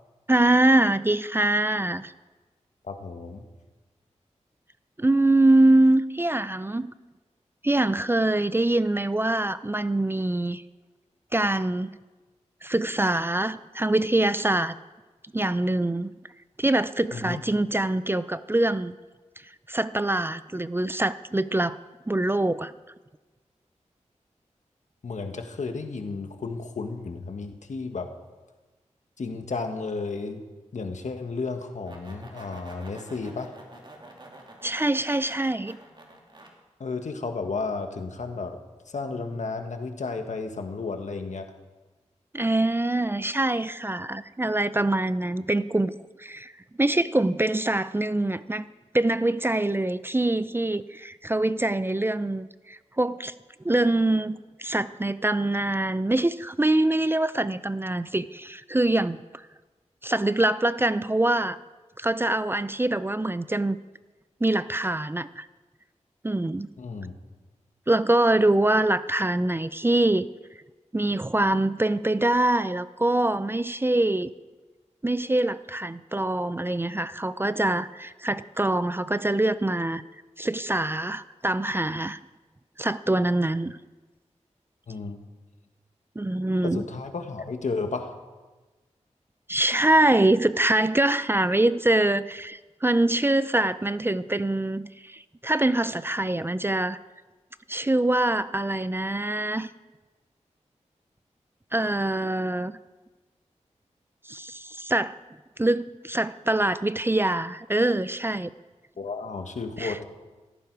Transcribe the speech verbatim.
ค่ะสวัสดีค่ะครับผมอืมพี่หยางพี่หยางเคยได้ยินไหมว่ามันมีการศึกษาทางวิทยาศาสตร์อย่างหนึ่งที่แบบศึกอือฮึษาจริงจังเกี่ยวกับเรื่องสัตว์ประหลาดหรือสัตว์ลึกลับบนโลกอ่ะเหมือนจะเคยได้ยินคุ้นๆอยู่นะครับมีที่แบบจริงจังเลยอย่างเช่นเรื่องของอ่าเนสซีปะใช่ใช่ใช่เออที่เขาแบบว่าถึงขั้นแบบสร้างเรือดำน้ำนักวิจัยไปสำรวจอะไรอย่างเงี้ยอ่าใช่ค่ะอะไรประมาณนั้นเป็นกลุ่มไม่ใช่กลุ่มเป็นศาสตร์หนึ่งอ่ะนักเป็นนักวิจัยเลยที่ที่เขาวิจัยในเรื่องพวกเรื่องสัตว์ในตำนานไม่ใช่ไม่ไม่ได้เรียกว่าสัตว์ในตำนานสิคืออย่างสัตว์ลึกลับละกันเพราะว่าเขาจะเอาอันที่แบบว่าเหมือนจะมีหลักฐานอ่ะอืม อืมแล้วก็ดูว่าหลักฐานไหนที่มีความเป็นไปได้แล้วก็ไม่ใช่ไม่ใช่หลักฐานปลอมอะไรเงี้ยค่ะเขาก็จะคัดกรองแล้วเขาก็จะเลือกมาศึกษาตามหาสัตว์ตัวนั้นอืมๆอืมแต่สุดท้ายก็หาไม่เจอปะใช่สุดท้ายก็หาไม่เจอมันชื่อศาสตร์มันถึงเป็นถ้าเป็นภาษาไทยอ่ะมันจะชื่อว่าอะไรนะ เอ่อสัตว์ลึกสัตว์ประหลาดวิทยาเออใช่ว้าวชื่อโคตร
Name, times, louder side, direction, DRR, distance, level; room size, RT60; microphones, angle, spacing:
voice 1, 0.3-2.1 5.0-6.9 7.6-10.6 11.3-11.9 12.6-14.7 15.3-16.1 16.6-18.9 19.4-21.8 22.1-22.7 34.6-35.8 42.3-45.9 46.2-46.5 46.8-48.6 48.9-53.3 53.6-59.5 60.0-61.6 62.0-63.8 64.4-65.5 66.2-66.7 67.9-70.3 70.9-74.3 75.0-80.0 80.4-82.2 82.8-83.8 86.2-86.8 89.5-97.0 97.7-99.7 101.7-102.7 104.3-105.2 105.6-108.5 109.8-110.0, right 1 dB, 20° right, 14 dB, 0.5 m, -24 dB
voice 2, 2.8-3.4 17.1-17.4 25.0-28.1 29.2-30.4 30.7-33.5 36.8-38.6 38.9-41.4 66.8-67.1 84.9-85.2 86.6-88.1 109.0-110.1, left 4 dB, 75° left, 5 dB, 1.6 m, -33 dB
sound 1, 31.6-36.5, right 1 dB, 40° right, 2.9 m, -48 dB
16.5 x 14.0 x 4.8 m, 1.2 s
wide cardioid pair, 65°, 12 cm